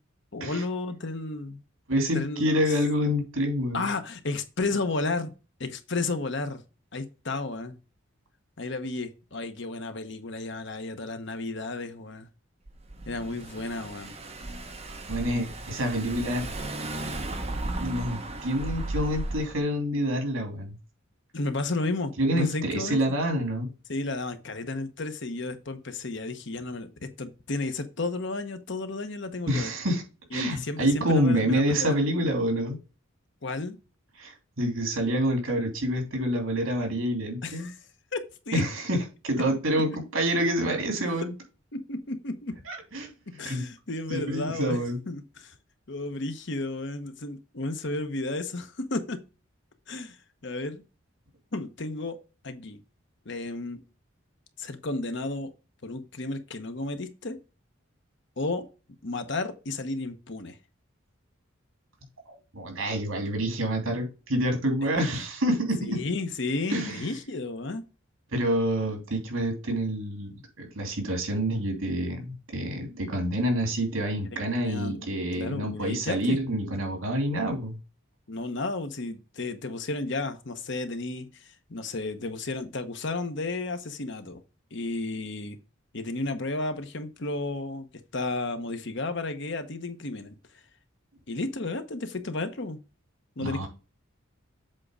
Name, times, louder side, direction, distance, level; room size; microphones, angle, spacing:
voice 1, 0.3-1.6 2.1-2.8 3.7-5.3 5.6-6.6 6.9-7.8 8.6-12.3 13.1-14.1 21.3-23.0 23.9-29.7 30.3-31.9 33.4-33.8 37.4-37.8 38.1-38.6 41.7-42.6 43.4-44.8 45.1-45.5 45.9-49.2 49.9-50.8 51.5-52.2 52.4-52.8 53.2-53.8 54.6-55.5 55.8-57.4 58.4-58.7 59.0-60.6 65.8-67.8 74.3-76.4 78.3-84.4 84.7-85.6 85.9-87.9 88.1-90.4 91.3-92.8 93.4-93.7, left 2 dB, 60° left, 1.0 m, -33 dB
voice 2, 1.9-3.9 15.1-16.5 17.8-20.8 22.2-23.7 29.5-30.0 30.3-32.8 34.2-37.7 38.5-41.3 42.7-43.1 43.4-43.7 44.1-45.0 62.2-66.0 66.7-67.1 68.3-77.8 93.4-93.7, equal, 80° right, 2.7 m, -27 dB
Car / Engine, 12.7-19.6, right 2 dB, 30° right, 1.1 m, -35 dB
7.7 x 3.7 x 5.0 m
head